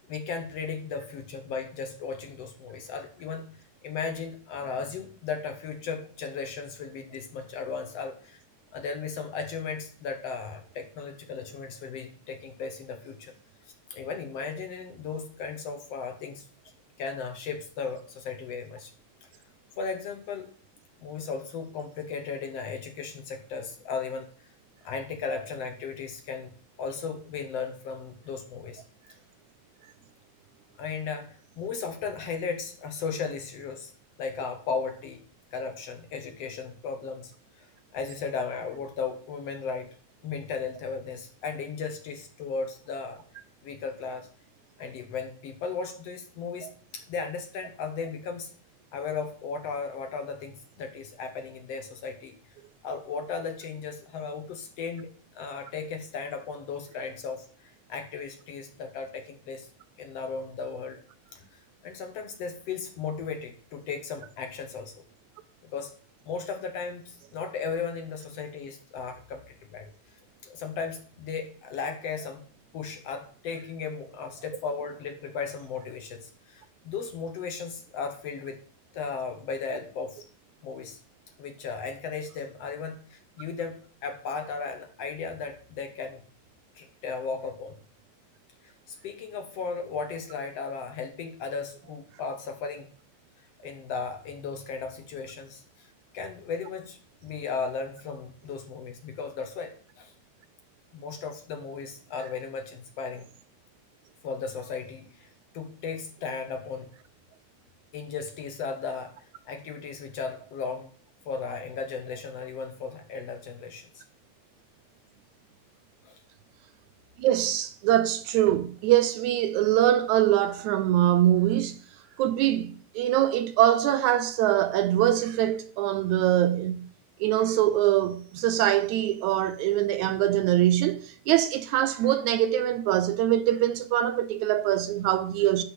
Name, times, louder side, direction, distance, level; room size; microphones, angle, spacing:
voice 1, 0.1-3.6 3.8-8.4 8.7-13.3 13.9-16.5 17.0-18.9 19.8-20.5 21.0-24.3 24.8-26.5 26.8-28.8 30.8-33.9 34.2-35.2 35.5-37.3 37.6-37.7 37.9-39.9 40.2-43.2 43.6-44.3 44.8-48.5 48.9-52.4 52.8-55.1 55.4-59.7 60.0-61.0 61.3-61.4 61.8-65.0 65.6-65.9 66.3-69.4 69.7-69.9 70.4-72.5 72.7-78.6 78.9-80.3 80.6-81.0 81.4-86.2 86.8-87.8 88.9-92.9 93.6-95.9 96.1-100.1 100.9-103.3 104.2-105.3 105.5-106.9 107.9-109.1 109.5-110.9 111.3-114.0 116.0-116.2, left 5 dB, 60° left, 1.9 m, -36 dB
voice 2, 117.2-121.8 122.2-126.9 127.2-135.6, right 12 dB, 80° right, 1.8 m, -23 dB
11.5 x 3.9 x 6.4 m
omnidirectional pair, 3.6 m